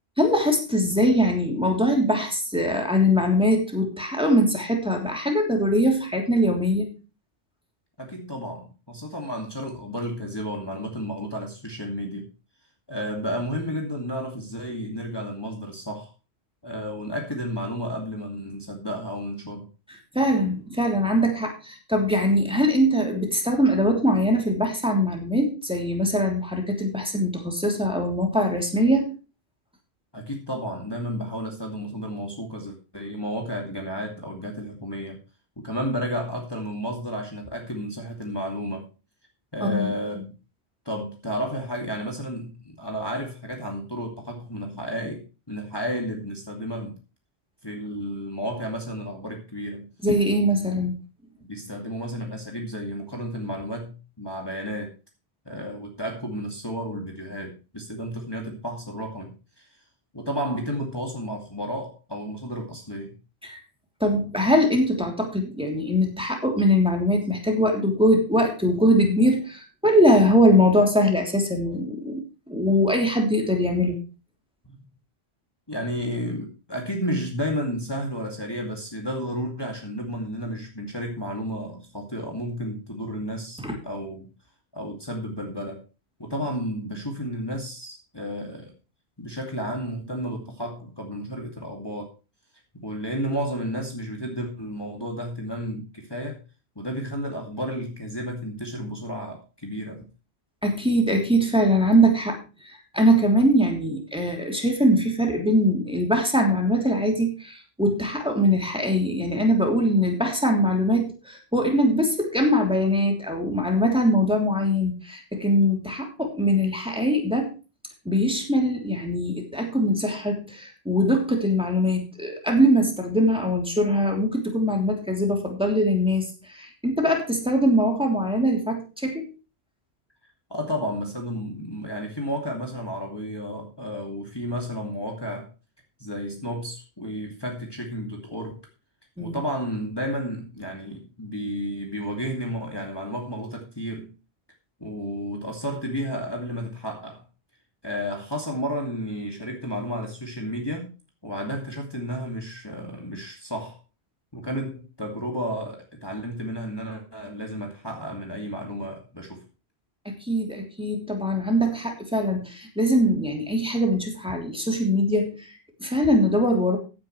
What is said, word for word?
هل لاحظت إزاي يعني موضوع البحث عن المعلومات والتحقق من صحتها بقى حاجة ضرورية في حياتنا اليومية؟ أكيد طبعا، خاصة مع انتشار الأخبار الكاذبة والمعلومات المغلوطة على السوشيال ميديا. آه، بقى مهم جدا نعرف إزاي نرجع للمصدر الصح، آه، ونأكد المعلومة قبل ما نصدقها أو ننشرها. فعلا فعلا عندك حق. طب يعني هل أنت بتستخدم أدوات معينة في البحث عن المعلومات زي مثلا محركات البحث المتخصصة أو المواقع الرسمية؟ أكيد طبعا، دايما بحاول أستخدم مصادر موثوقة زي مواقع الجامعات أو الجهات الحكومية، وكمان براجع أكتر من مصدر عشان أتأكد من صحة المعلومة. اه. آه، طب تعرفي حاجة يعني مثلا، أنا عارف حاجات عن طرق التحقق من الحقائق من الحقائق اللي بنستخدمها في المواقع، مثلا الأخبار الكبيرة. زي إيه مثلا؟ بيستخدموا مثلا أساليب زي مقارنة المعلومات مع بيانات، آه، والتأكد من الصور والفيديوهات باستخدام تقنيات الفحص الرقمي. وطبعا بيتم التواصل مع الخبراء أو المصادر الأصلية. طب هل أنت تعتقد يعني إن التحقق من المعلومات محتاج وقت وجهد وقت وجهد كبير، ولا هو الموضوع سهل أساسا و... وأي حد يقدر يعمله؟ يعني أكيد مش دايما سهل ولا سريع، بس ده ضروري عشان نضمن إننا مش بنشارك معلومة خاطئة ممكن تضر الناس أو أو تسبب بلبلة. وطبعا بشوف إن الناس آه، بشكل عام مهتمة بالتحقق قبل مشاركة الأخبار، ولأن معظم الناس مش بتدي الموضوع ده اهتمام كفاية، وده بيخلي الأخبار الكاذبة تنتشر بسرعة كبيرة. أكيد أكيد فعلا عندك حق. أنا كمان يعني آه، شايفة إن في فرق بين البحث عن المعلومات العادي والتحقق من الحقائق. يعني أنا بقول إن البحث عن معلومات هو إنك بس تجمع بيانات أو معلومات عن موضوع معين، لكن التحقق من الحقائق ده بيشمل يعني التأكد من صحة ودقة المعلومات قبل ما استخدمها أو انشرها. ممكن تكون معلومات كاذبة فتضلل للناس. أنت بقى بتستخدم مواقع معينة للفاكت تشيكينج؟ اه طبعا بستخدم، يعني في مواقع مثلا عربية، آه، وفي مثلا مواقع زي سنوبس وفاكت تشيكينج دوت اورج. وطبعا دايما يعني بي بيواجهني م- يعني معلومات مغلوطة كتير، واتأثرت بيها قبل ما تتحقق. آه، حصل مرة إني شاركت معلومة على السوشيال ميديا وبعدها اكتشفت إنها مش آه، مش صح. وكانت تجربة اتعلمت منها إن أنا لازم أتحقق من أي معلومة بشوفها. أكيد أكيد طبعا عندك حق فعلا. لازم يعني أي حاجة بنشوفها على السوشيال ميديا فعلا ندور ورا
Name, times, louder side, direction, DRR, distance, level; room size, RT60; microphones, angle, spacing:
voice 1, 0.2-6.9 20.1-29.1 39.6-39.9 50.0-50.9 63.4-63.6 64.0-74.0 83.6-83.8 100.6-117.5 118.0-129.3 139.2-139.4 160.0-166.8, equal, 5° right, 1 dB, 3.2 m, -22 dB
voice 2, 8.0-12.3 12.9-16.1 16.6-19.7 30.1-35.2 35.6-38.9 39.5-40.2 40.9-47.0 47.6-49.9 51.4-54.9 55.5-59.7 60.1-63.1 74.6-74.7 75.7-84.3 84.7-85.8 86.2-88.7 89.2-92.1 92.7-96.4 96.8-100.1 130.5-135.5 136.0-138.6 139.2-144.1 144.8-147.2 147.8-150.9 151.2-153.8 154.3-159.4, equal, 20° left, 1 dB, 2.5 m, -32 dB
15.5 x 9.7 x 3.2 m, 0.31 s
omnidirectional pair, 1.1 m